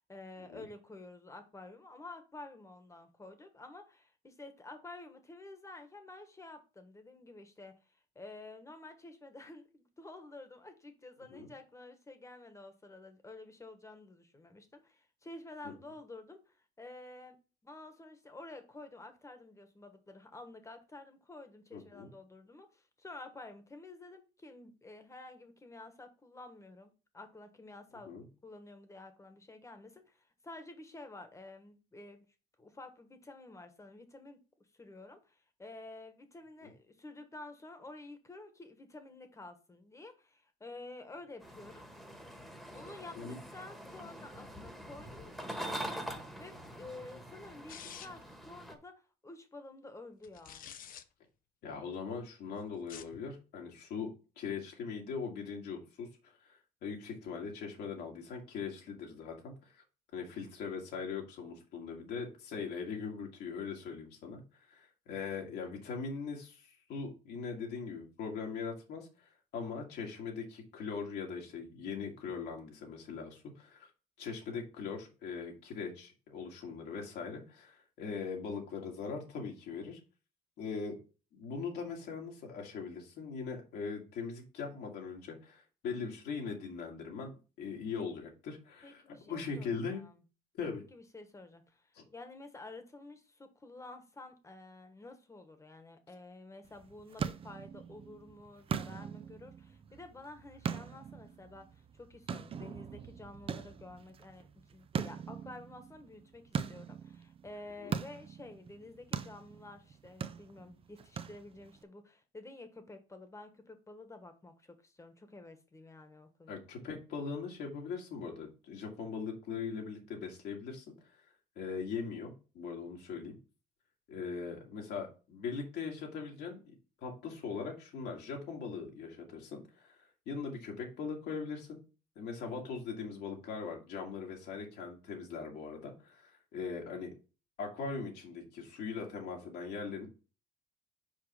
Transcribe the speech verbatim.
Eee, Hımm. öyle koyuyoruz akvaryuma ama akvaryuma ondan koyduk ama, işte, t akvaryumu temizlerken ben şey yaptım, dediğim gibi, işte, eee, normal çeşmeden doldurdum açıkçası. Hı Hani, hiç hı. aklıma bir şey gelmedi o sırada. Öyle bir şey olacağını da düşünmemiştim. Hı Çeşmeden hı. doldurdum. Eee, ondan sonra, işte, oraya koydum, aktardım biliyorsun balıkları. Anlık aktardım, koydum Hı çeşmeden hı. doldurduğumu. Sonra akvaryumu temizledim. Kim eee, herhangi bir kimyasal kullanmıyorum. Aklına Hı kimyasal hı. kullanıyor mu diye aklına bir şey gelmesin. Sadece bir şey var, emm, eee, ufak bir vitamin var sanırım. Vitamin sürüyorum. Eee, Hı. vitamini sürdükten sonra orayı yıkıyorum ki vitaminli kalsın diye. Eee, öyle yapıyorum. Onu Hı hı. yaptıktan sonra aslında koydum içine ve, eee, sanırım bir iki saat sonra da üç balığım da öldü yani. Ya, o zaman şundan dolayı olabilir. Hani, su kireçli miydi? O birinci husus. Eee, yüksek ihtimalle çeşmeden aldıysan kireçlidir zaten. Hani, filtre vesaire yoksa musluğunda bir de seyreyle gümbürtüyor, öyle söyleyeyim sana. Eee, ya, vitaminli su yine dediğin gibi problem yaratmaz ama çeşmedeki klor ya da, işte, yeni klorlandıysa mesela su, çeşmedeki klor, eee, kireç oluşumları vesaire eee, balıklara zarar tabii ki verir. Eee, bunu da mesela nasıl aşabilirsin? Yine, eee, temizlik yapmadan önce belli bir süre yine dinlendirmen, eee, iyi olacaktır. Peki, bir Bu şey şekilde soracağım. Tabii. Peki, bir şey soracağım. Yani, mesela arıtılmış su kullansam, eee, nasıl olur? Yani, eee, mesela bunda bir fayda olur mu, zarar mı görür? Bir de bana, hani, şey anlatsana mesela ben çok istiyorum denizdeki canlıları görmek, hani, ya, akvaryumu aslında büyütmek istiyorum. Eee, ve şey, denizdeki canlılar, işte, bilmiyorum yetiştirebileceğim, işte, bu dedin ya köpek balığı, ben köpek balığı da bakmak çok istiyorum. Çok hevesliyim yani o konuda. Ya, köpek balığını şey yapabilirsin bu arada, Japon balıklarıyla birlikte besleyebilirsin. Eee, yemiyor, bu arada onu söyleyeyim. Eee, mesela birlikte yaşatabileceğin i tatlı su olarak şunlar: Japon balığı yaşatırsın, yanına bir köpek balığı koyabilirsin. E, mesela vatoz dediğimiz balıklar var. Camları vesaire kendi temizler bu arada. Eee, hani, akvaryum içindeki suyuyla temas eden yerlerin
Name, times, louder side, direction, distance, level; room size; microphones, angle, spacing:
voice 1, 0.0-17.4 17.6-32.2 32.6-34.4 34.7-41.8 42.7-46.1 46.4-50.6 88.8-90.2 90.7-116.6, left 2 dB, 15° left, 1.3 m, -51 dB
voice 2, 21.7-22.1 28.1-28.2 36.6-36.7 43.2-43.4 51.6-56.1 56.4-59.5 60.1-64.4 64.7-69.1 69.5-73.9 74.2-80.0 80.6-81.0 81.3-87.3 87.6-90.0 90.6-90.8 92.0-92.1 107.8-108.0 116.5-121.2 121.6-123.4 124.1-126.7 127.0-131.8 132.2-137.1 137.6-140.1, left 5 dB, 75° left, 2.0 m, -40 dB
sound 1, 41.4-48.7, right 1 dB, ahead, 1.4 m, -44 dB
sound 2, 47.7-48.3 50.2-51.0 52.8-53.2, left 9 dB, 55° left, 0.7 m, -48 dB
sound 3, 96.7-111.8, right 7 dB, 35° right, 0.5 m, -42 dB
5.1 x 5.0 x 5.0 m
cardioid pair, 110°, 17 cm